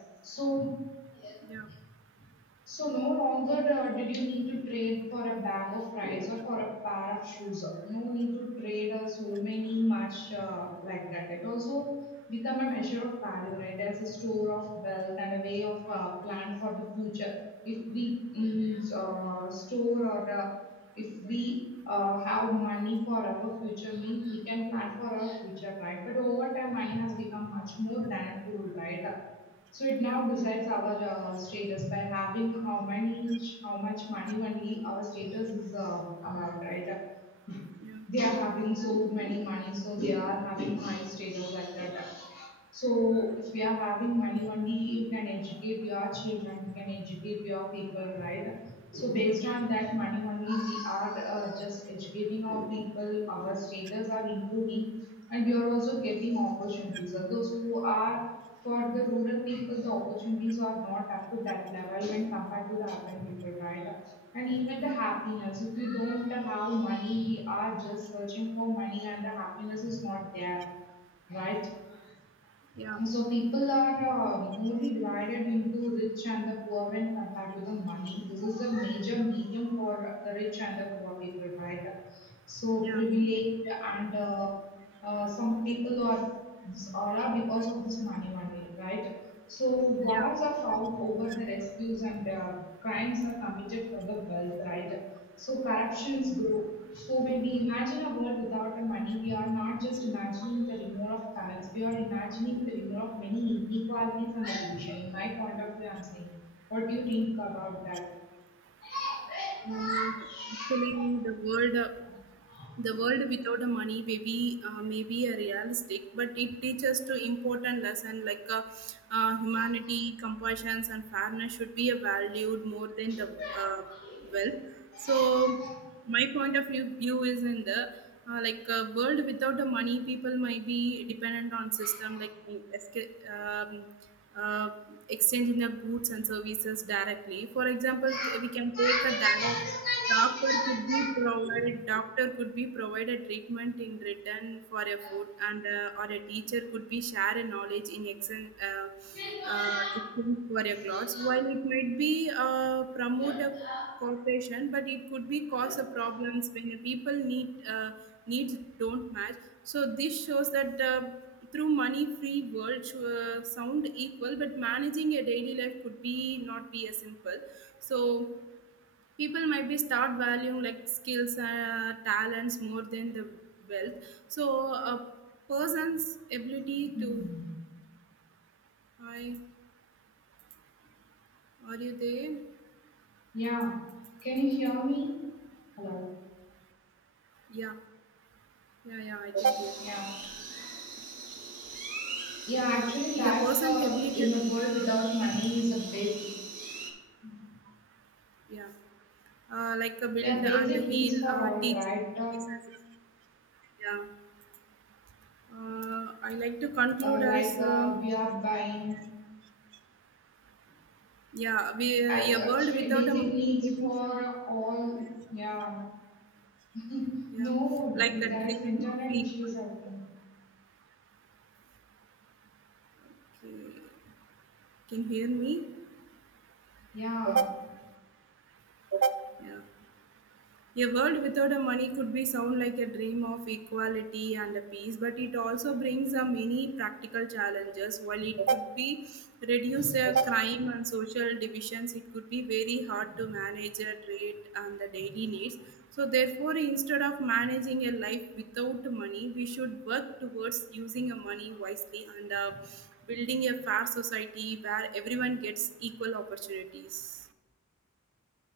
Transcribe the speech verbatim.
Yeah. So no longer uh, did you need to trade for a bag of rice or for a pair of shoes. No need to trade uh, so many much uh, like that. It also become a measure of value, right? As a store of wealth and a way of uh, plan for the future. If we mm, uh, store or uh, if we uh, have money for our future means we can plan for our future, right? But over time, money has become much more than a tool, right? So it now decides our uh, status by having how many, how much money only our status is uh, about, right? Yeah. They are having so many money, so they are having high status like that. So if we are having money only, you can educate your children, you can educate your people, right? So based on that money only, we are uh, just educating our people, our status are improving, and we are also getting opportunities. Uh, Those who are for the rural people, the opportunities are not up to that level when compared to the urban people, right? And even the happiness, if we don't have money, we are just searching for money, and the happiness is not there, right? Yeah. So people are uh, only divided into rich and the poor when compared to the money. This is a major medium for the rich and the poor people, right? So Yeah. privilege and uh, uh, some people are this all are because of this money only, right? So Yeah. wars are fought over the rescues and uh, crimes are committed for the wealth, right? So corruptions grow. So when we imagine a world without a money, we are not just imagining the removal of talents, we are imagining the removal of many inequalities and the division. In my point of view, I'm saying. What do you think about that? Mm, actually, the world, uh, the world without a money maybe uh, maybe a realistic, but it teaches to important lesson like uh, uh, humanity, compassion, and fairness should be valued more than the uh, wealth. So, my point of view, view is in the uh, like a world without the money, people might be dependent on system like esca- um, uh, exchanging the goods and services directly. For example, we can take a direct doctor could be provided doctor could be provided treatment in return for a food, and uh, or a teacher could be share a knowledge in exchange, uh, uh, exchange for a clothes. While it might be uh, promote a cooperation, but it could be cause a problems when the people need uh, needs don't match. So this shows that uh, through money free world uh, sound equal, but managing a daily life could be not be as simple. So people might be start valuing like skills uh, talents more than the wealth. So a person's ability to I are you there? Yeah. Can you hear me? Hello. Yeah, yeah, yeah, I can hear. Yeah. Yeah, actually, The life person uh, ability in a world without money is a big. yeah, uh, like a Yeah, build and basic needs heal, for uh, all, teach right? Uh, businesses. Yeah, uh, I like to uh, conclude as like uh, uh, we are buying. yeah, we a Ac- world Actually, without a basic money needs maybe for all. Yeah. yeah, No, like a there is drinking internet coffee. issues, I think. Okay, can you hear me? Yeah. Yeah. A world without a money could be sound like a dream of equality and a peace, but it also brings a many practical challenges. While it could be reduce a crime and social divisions, it could be very hard to manage a trade and the daily needs. So therefore, instead of managing a life without money, we should work towards using a money wisely and uh, building a fair society where everyone gets equal opportunities.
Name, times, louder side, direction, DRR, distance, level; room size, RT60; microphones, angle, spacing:
voice 1, 0.2-0.7 1.1-1.4 2.7-11.9 12.3-17.3 17.6-20.5 20.9-21.6 21.9-29.1 29.7-37.0 37.5-37.6 38.1-48.5 48.9-54.8 55.3-58.2 58.6-63.9 64.3-70.6 71.3-71.6 72.8-84.5 85.0-86.2 86.6-89.0 89.5-92.6 92.8-95.0 95.4-96.6 96.9-106.3 106.7-108.0 108.8-111.0 112.5-112.8 119.5-119.6 123.1-124.4 125.0-125.7 131.7-132.3 138.1-138.4 138.7-141.1 141.4-141.5 145.0-145.2 149.1-150.1 150.9-151.3 153.2-153.9 155.6-156.2 177.0-177.5 183.3-183.8 184.2-185.1 185.8-186.1 189.8-190.1 192.5-196.3 197.2-197.4 200.2-202.4 207.0-209.0 212.1-215.8 216.7-220.0 226.9-227.4, left 1 dB, 45° left, -2 dB, 2.3 m, -32 dB
voice 2, 109.6-110.2 110.7-111.9 112.8-123.8 124.3-124.6 125.1-125.6 126.1-127.9 128.3-133.8 134.4-134.7 135.1-139.5 140.1-148.9 149.5-149.9 150.2-153.5 154.0-157.9 158.3-159.3 159.7-161.1 161.5-167.4 167.9-168.3 169.2-170.8 171.1-173.3 173.7-173.9 174.4-175.0 175.5-176.0 176.3-177.3 179.0-179.4 181.6-182.4 187.5-187.7 188.9-189.7 192.7-194.3 198.5-198.7 199.5-201.8 202.5-202.6 203.8-204.1 205.5-208.0 211.3-213.9 217.3-217.5 217.9-218.6 218.9-219.3 223.4-223.8 224.9-225.6 227.2-227.5 228.9-229.6 230.8-239.0 239.4-245.5 246.0-248.2 248.6-252.5 253.1-257.0, right 5 dB, 60° right, 13 dB, 0.4 m, -31 dB
morning birds, 189.4-196.9, right 4 dB, 40° right, 0.9 m, -41 dB
10.5 x 3.7 x 4.8 m, 1.2 s
head